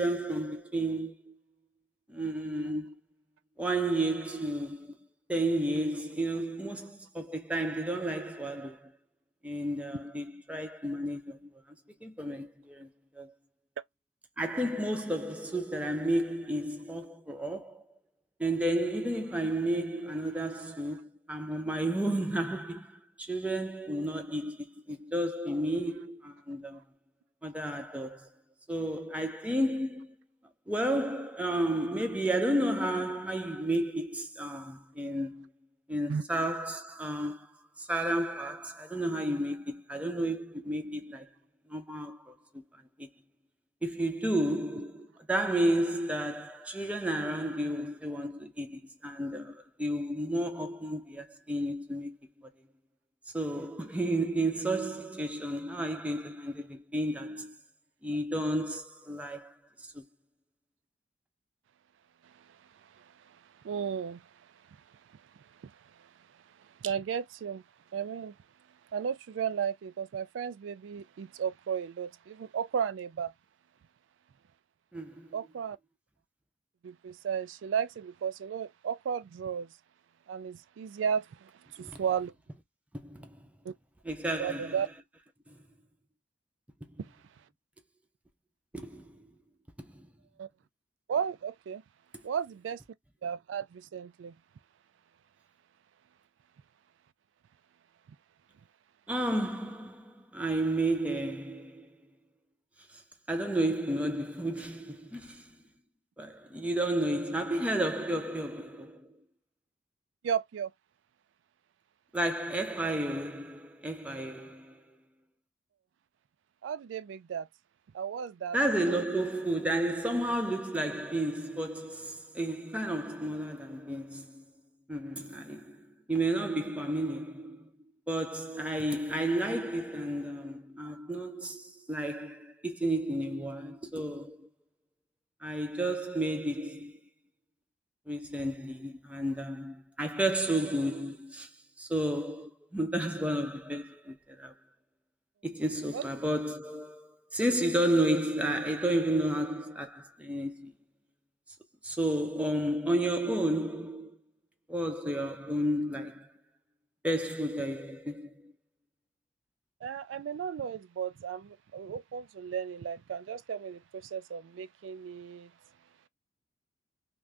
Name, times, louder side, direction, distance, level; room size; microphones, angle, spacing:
voice 1, 0.0-1.3 2.1-2.9 3.6-4.9 5.3-8.9 9.4-11.5 12.0-12.9 13.2-13.3 14.4-17.8 18.4-26.8 27.4-28.3 28.7-30.1 30.7-35.5 35.9-37.5 37.8-41.3 41.7-42.3 43.0-43.1 43.8-52.5 53.3-57.6 58.0-59.5 59.9-60.0 74.9-75.4 81.8-82.0 82.9-83.4 84.0-84.8 85.5-85.6 88.7-89.3 89.9-90.1 99.1-101.9 103.3-105.6 106.2-109.1 112.1-114.8 118.5-124.4 124.9-127.6 128.1-134.5 135.4-137.0 138.1-141.5 141.8-144.5 145.4-150.7 151.8-154.2 154.7-156.3 157.0-158.5, right 1 dB, 5° right, 0.5 m, -32 dB
voice 2, 63.0-63.4 63.6-64.3 64.7-64.8 65.6-65.7 66.0-66.1 66.6-67.6 67.9-68.3 68.9-73.3 75.3-75.8 76.8-79.7 80.3-82.3 83.7-83.8 84.4-84.9 90.4-90.5 91.1-91.8 92.2-92.8 93.2-94.3 110.2-110.7 116.6-117.5 117.9-118.6 118.9-119.0 145.9-146.0 159.8-165.5, right 7 dB, 85° right, 0.3 m, -34 dB
2.5 x 2.4 x 3.2 m
head